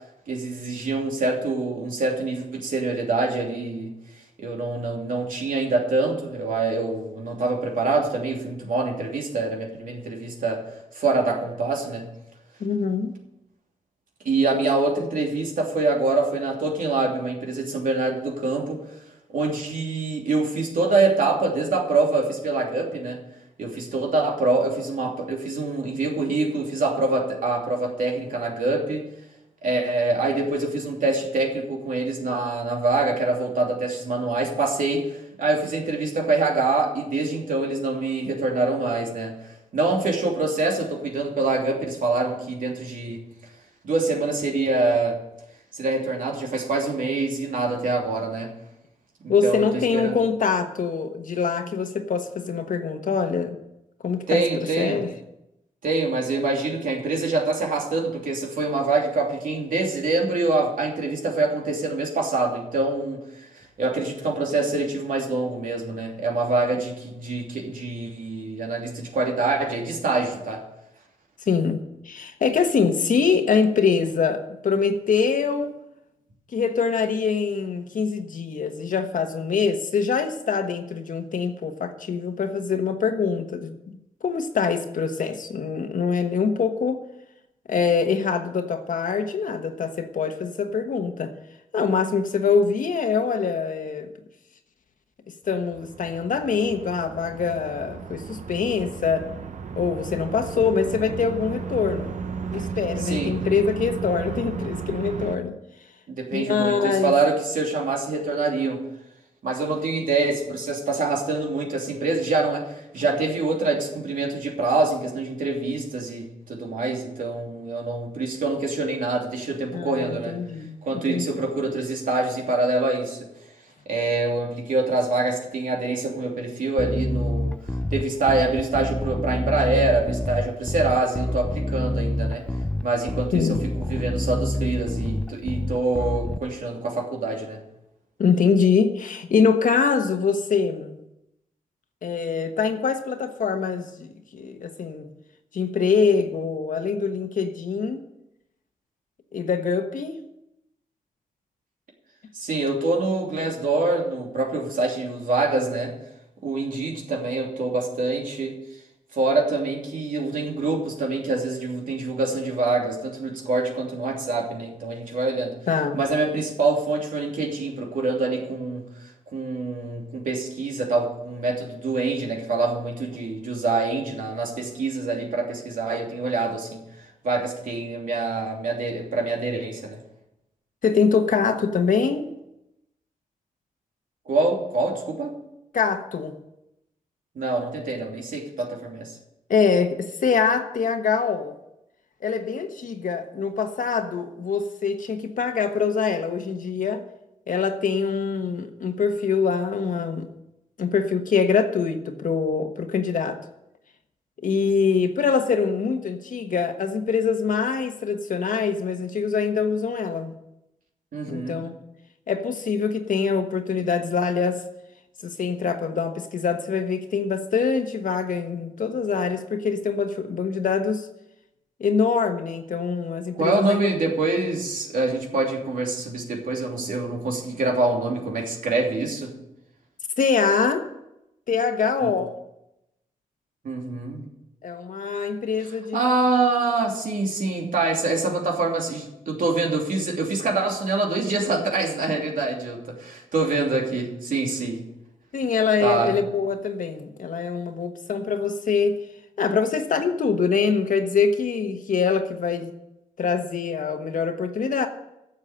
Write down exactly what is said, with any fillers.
que exigiam um certo, um certo nível de senioridade ali, eu não, não, não tinha ainda tanto, eu, eu não estava preparado também, eu fui muito mal na entrevista, era a minha primeira entrevista fora da Compasso, né? Uhum. E a minha outra entrevista foi agora, foi na Token Lab, uma empresa de São Bernardo do Campo, onde eu fiz toda a etapa, desde a prova, eu fiz pela G U P, né? Eu fiz toda a prova, eu fiz uma, eu fiz um, enviei o currículo, fiz a prova, a prova técnica na G U P, é, aí depois eu fiz um teste técnico com eles na, na vaga, que era voltado a testes manuais, passei, aí eu fiz a entrevista com a R H e desde então eles não me retornaram mais, né? Não fechou o processo, eu tô cuidando pela G U P, eles falaram que dentro de duas semanas seria, seria retornado, já faz quase um mês e nada até agora, né? Então, você não tem esperando. um contato de lá que você possa fazer uma pergunta, olha, como que tá esse processo? Tenho, tenho, mas eu imagino que a empresa já está se arrastando, porque essa foi uma vaga que eu apliquei em dezembro e a, a entrevista foi acontecer no mês passado, então eu acredito que é um processo seletivo mais longo mesmo, né? É uma vaga de, de, de, de analista de qualidade, é de estágio, tá? Sim. É que assim, se a empresa prometeu que retornaria em quinze dias e já faz um mês, você já está dentro de um tempo factível para fazer uma pergunta. Como está esse processo? Não é nem um pouco é, errado da tua parte, nada, tá? Você pode fazer essa pergunta. Ah, o máximo que você vai ouvir é, olha, é, estamos, está em andamento, ah, a vaga foi suspensa, ou você não passou, mas você vai ter algum retorno. Espero, né? Tem empresa que retorna, tem empresa que não retorna. Depende mas... muito. Eles falaram que se eu chamasse, retornariam. Mas eu não tenho ideia, esse processo está se arrastando muito. Essa empresa já, não é, já teve outra descumprimento de prazo em questão de entrevistas e tudo mais, então eu não, por isso que eu não questionei nada, deixei o tempo ah, correndo, entendi. né? Enquanto isso, eu procuro outros estágios em paralelo a isso. É, eu apliquei outras vagas que têm aderência com o meu perfil ali no... Teve estágio, abri estágio para a Embraer, abri estágio para o Serasa, eu estou aplicando ainda, né? Mas enquanto isso eu fico vivendo só dos freelas e estou continuando com a faculdade, né? Entendi. E no caso, você está é, em quais plataformas de, assim, de emprego, além do LinkedIn e da G U P? Sim, eu estou no Glassdoor, no próprio site de vagas, né? O Indeed também eu estou bastante. Fora também que eu tenho grupos também que às vezes tem divulgação de vagas, tanto no Discord quanto no WhatsApp, né? Então a gente vai olhando. Tá. Mas a minha principal fonte foi o LinkedIn, procurando ali com, com, com pesquisa, tal, um método do End, né? Que falava muito de, de usar End na, nas pesquisas ali para pesquisar, e eu tenho olhado, assim, vagas que tem minha, minha, para minha aderência, né? Você tem Cato também? Qual? Qual? Desculpa? Cato. Não, não tentei não, nem sei que plataforma é essa. É, C A T H O. Ela é bem antiga. No passado, você tinha que pagar para usar ela. Hoje em dia, ela tem um, um perfil lá, uma, um perfil que é gratuito para o candidato. E por ela ser muito antiga, as empresas mais tradicionais, mais antigas, ainda usam ela. Uhum. Então, é possível que tenha oportunidades lá, aliás... Se você entrar para dar uma pesquisada, você vai ver que tem bastante vaga em todas as áreas, porque eles têm um banco de dados enorme, né? Então, as empresas... Qual é o nome? Depois, a gente pode conversar sobre isso depois, eu não sei, eu não consegui gravar o nome, como é que escreve isso? C A T H O. Uhum. É uma empresa de... Ah, sim, sim, tá, essa, essa plataforma, eu tô vendo, eu fiz, eu fiz cadastro nela dois dias atrás, na realidade, eu tô, tô vendo aqui, sim, sim. Sim, ela, tá. é, ela é boa também. Ela é uma boa opção para você... Ah, para você estar em tudo, né? Não quer dizer que, que ela que vai trazer a melhor oportunidade.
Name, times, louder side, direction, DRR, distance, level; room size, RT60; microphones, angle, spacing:
voice 1, 0.3-3.9 4.4-10.6 10.9-12.0 14.2-18.8 19.3-23.2 23.6-29.0 29.6-43.2 43.8-45.2 45.7-48.5 49.2-49.7 49.9-50.2 54.3-55.0 55.8-70.6 103.0-103.4 106.1-108.8 109.4-120.4 120.8-123.2 123.9-127.5 127.9-132.4 132.8-137.6 152.3-155.9 156.4-158.5 159.1-165.5 165.9-180.0 184.3-185.4 187.3-189.2 211.1-211.6 223.4-229.3 232.0-232.1 233.6-234.3 235.9-244.8 245.8-246.2, right 3 dB, 80° right, 0 dB, 3.0 m, -25 dB
voice 2, 12.6-13.1 49.3-53.6 54.0-55.1 71.4-75.8 76.5-83.7 84.2-87.0 87.7-91.3 91.7-94.1 95.4-99.3 99.8-102.1 102.5-105.5 106.3-107.1 119.7-120.8 121.1-121.3 133.3-133.6 138.2-141.0 142.0-145.1 145.5-148.0 149.3-150.2 165.7-166.0 180.8-182.3 185.7-186.3 189.5-191.5 192.2-197.0 197.5-200.3 200.8-203.4 204.4-210.3 211.3-211.8 212.3-214.6 215.2-221.1 221.8-223.9 230.2-230.8 231.5-232.3 234.6-236.0 245.3-249.0 249.4-252.7 253.2-254.9, left 5 dB, 70° left, 7 dB, 1.3 m, -24 dB
sound 1, 95.6-105.4, right 6 dB, 60° right, 0.8 m, -34 dB
Bass guitar, 126.8-136.4, left 1 dB, 10° left, 0.4 m, -27 dB
11.5 x 7.4 x 9.0 m, 0.87 s
wide cardioid pair, 110°, 14 cm